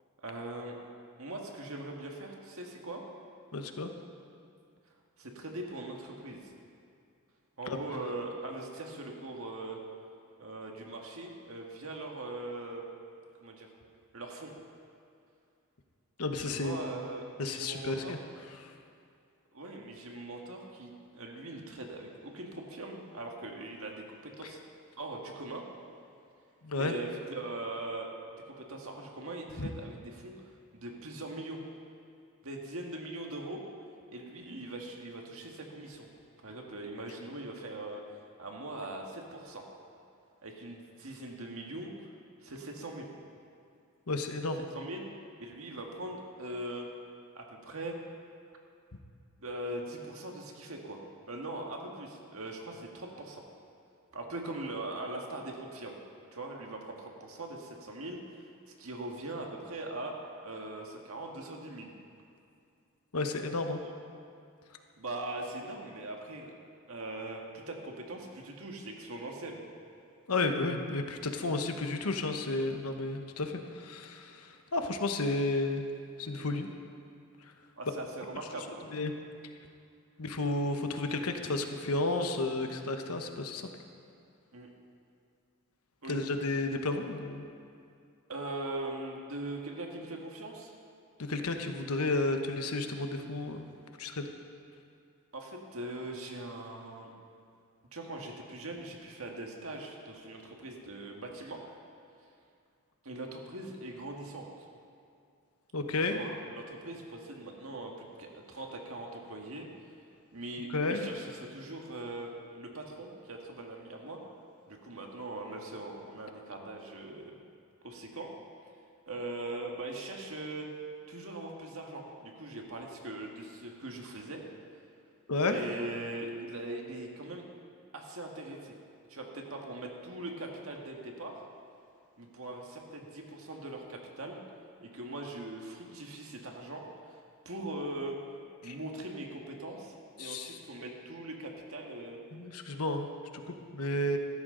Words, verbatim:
Euh, moi, ce que j'aimerais bien faire, tu sais, c'est quoi? Let's go. C'est trader pour une entreprise. En Ah, gros, euh, investir sur le cours euh, euh, du marché euh, via leur, euh, comment dire, leur fonds. ah, mais ça Tu vois, c'est là, euh, c'est j'ai mon super risqué. mentor. Oui, mais j'ai mon mentor qui, euh, lui, ne trade avec aucune propre firme, alors qu'il a des compétences hors du commun. Et Ouais. avec euh, des compétences hors du commun, il trade avec des fonds de plusieurs millions, des dizaines de millions d'euros, et lui, il va, ch- il va toucher sa commission. Par exemple, euh, imaginons, il va faire euh, un mois à sept pour cent. Avec une dizaine de millions, c'est sept cent mille. Ouais, c'est énorme. sept cent mille, et lui, il va prendre euh, à peu près euh, dix pour cent de ce qu'il fait, quoi. Euh, non, un peu plus. Euh, je crois que c'est trente pour cent. Un peu comme le- à l'instar des pompes firmes. Tu vois, lui va prendre trente pour cent des sept cent mille, ce qui revient à peu près à euh, cent quarante, deux cent dix mille. Ouais, c'est énorme, hein. Bah, c'est énorme, mais après, euh, plus t'as de compétences, plus tu touches, c'est exponentiel. Ah oui, oui, mais plus t'as de fonds aussi, plus tu touches, hein. C'est non mais tout à fait. Ah, franchement, c'est c'est une folie. Ah, Bah, c'est assez moi, je te remarquable. souhaite, mais il faut, faut trouver quelqu'un qui te fasse confiance, euh, et cetera, et cetera. C'est pas si simple. Mm. T'as déjà Oui. des, des plans ou- Euh, de quelqu'un qui me fait confiance? de quelqu'un qui voudrait euh, te laisser justement des fonds euh, pour que tu trades. En fait, euh, j'ai un... Tu vois, quand j'étais plus jeune, j'ai pu faire des stages dans une entreprise de bâtiment. Et l'entreprise est grandissante. Ok, Tu vois, l'entreprise possède maintenant euh, plus de trente à quarante employés, mais ok. ils cherchent toujours euh, le patron, qui est un très bon ami à moi. Du coup, maintenant, même si on a un écart d'âge euh, conséquent, euh, bah, ils cherchent euh, toujours à avoir plus d'argent. Du coup, j'ai parlé de ce que, de ce que je faisais, Ouais. et il, a- il est quand même assez intéressé. Tu vas peut-être pas pour mettre tout le capital dès le départ, mais pour investir peut-être dix pour cent de leur capital et que moi je fructifie cet argent pour euh, montrer mes compétences et ensuite pour mettre tout le capital. euh, Excuse-moi, hein, je te coupe, mais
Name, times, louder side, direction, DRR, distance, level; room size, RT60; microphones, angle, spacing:
voice 1, 0.2-0.8 1.2-3.0 5.2-6.5 7.6-9.8 10.4-12.9 13.4-13.7 14.1-14.5 16.4-18.1 19.5-24.6 25.0-25.6 26.8-31.6 32.4-33.6 34.1-36.1 36.4-38.0 38.4-39.7 40.4-42.1 42.4-43.1 44.7-45.1 45.4-46.9 47.3-48.0 49.4-51.0 51.3-53.4 54.1-56.0 56.3-60.2 60.4-61.9 63.8-63.9 65.0-66.5 66.9-69.6 77.8-78.9 84.5-84.7 86.0-86.2 88.3-90.7 95.3-97.1 97.9-101.6 103.0-104.5 106.1-109.6 110.3-114.2 114.7-117.4 117.8-118.3 119.1-120.7 121.1-124.4 125.5-127.4 127.9-128.8 129.1-131.3 132.2-134.4 134.8-137.2 137.4-138.1 138.6-142.2, right 2 dB, 70° right, 1 dB, 1.7 m, -41 dB
voice 2, 3.5-3.9 7.7-7.8 16.2-16.8 17.4-18.2 18.6-18.7 26.6-26.9 29.6-29.7 44.1-44.6 63.1-63.8 70.3-75.8 76.2-76.7 78.9-79.1 80.2-83.7 86.1-87.4 91.2-93.7 94.0-94.3 105.7-106.2 110.7-111.1 125.3-125.6 138.6-138.7 140.2-140.6 142.3-143.1 143.3-144.2, left 2 dB, 85° left, 6 dB, 1.1 m, -32 dB
16.0 x 13.0 x 3.9 m, 2.5 s
head